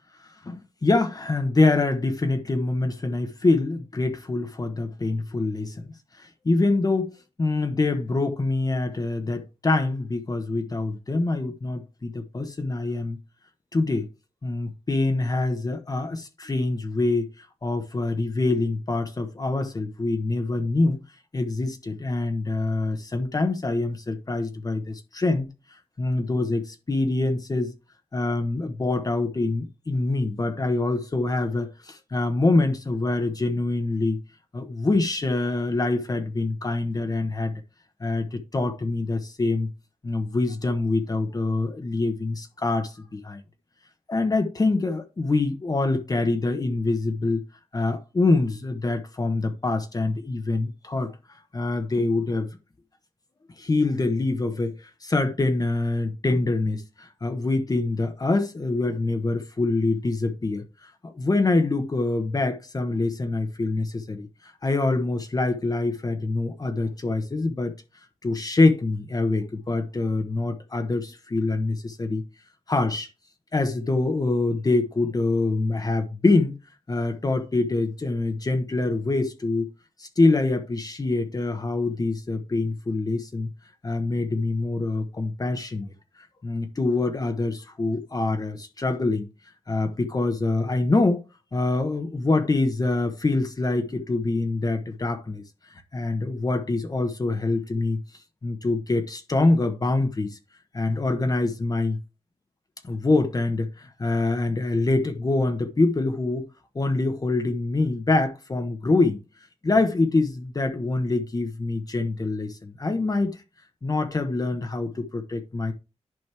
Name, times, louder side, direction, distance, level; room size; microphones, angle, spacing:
voice 1, 0.2-13.2 13.7-14.1 14.4-21.0 21.3-27.7 28.1-34.2 34.5-37.6 38.0-39.7 40.0-43.4 44.1-47.4 47.7-52.5 53.6-67.7 68.2-72.2 72.7-73.1 73.5-76.5 76.9-79.7 80.0-83.5 83.8-85.9 86.4-89.3 89.7-91.2 91.5-98.0 98.4-100.4 100.7-102.0 102.8-106.5 106.7-109.2 109.6-113.4 113.8-115.7, left 2 dB, 35° left, 1.2 m, -25 dB
11.0 x 5.3 x 3.4 m
wide cardioid pair, 140°, 12 cm